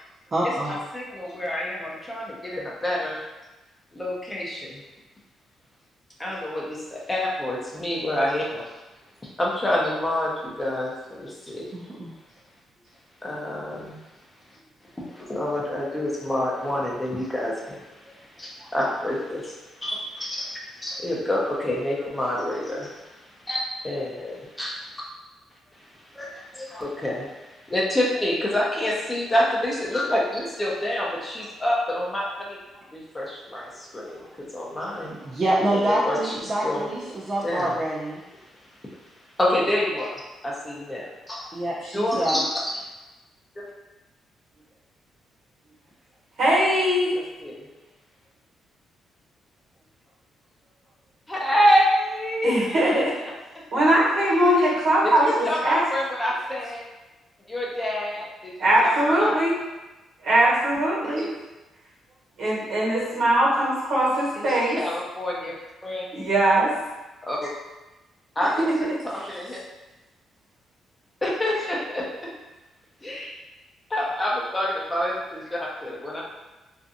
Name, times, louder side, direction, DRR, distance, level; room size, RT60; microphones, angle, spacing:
voice 1, 0.3-0.8 11.7-12.1 18.6-18.7 35.2-38.2 41.5-42.4, right 1 dB, 35° right, -8 dB, 0.6 m, -26 dB
voice 2, 0.9-3.2 3.9-4.8 6.2-8.6 9.4-11.7 13.2-14.0 15.1-17.8 18.4-20.5 20.8-22.9 23.5-24.7 26.1-27.3 27.7-32.6 32.9-34.2 34.5-35.1 36.1-36.3 36.6-36.9 37.4-37.8 39.4-40.1 40.4-41.5 41.9-42.7 47.1-47.6 51.3-52.8 54.3-54.4 55.0-56.9 57.5-58.5 58.8-59.3 61.0-61.3 64.4-65.5 65.8-66.1 67.2-67.5 68.4-68.7 69.0-69.6 71.2-72.1 73.0-73.3 73.9-76.2, left 1 dB, 15° left, -4 dB, 0.6 m, -27 dB
voice 3, 46.4-47.1 52.4-53.1 53.7-55.8 58.6-59.5 60.2-61.3 62.4-64.8 66.1-66.7 68.6-68.7, right 1 dB, 65° right, -7 dB, 1.2 m, -21 dB
2.6 x 2.3 x 2.6 m, 1.1 s
cardioid pair, 90°, 0 cm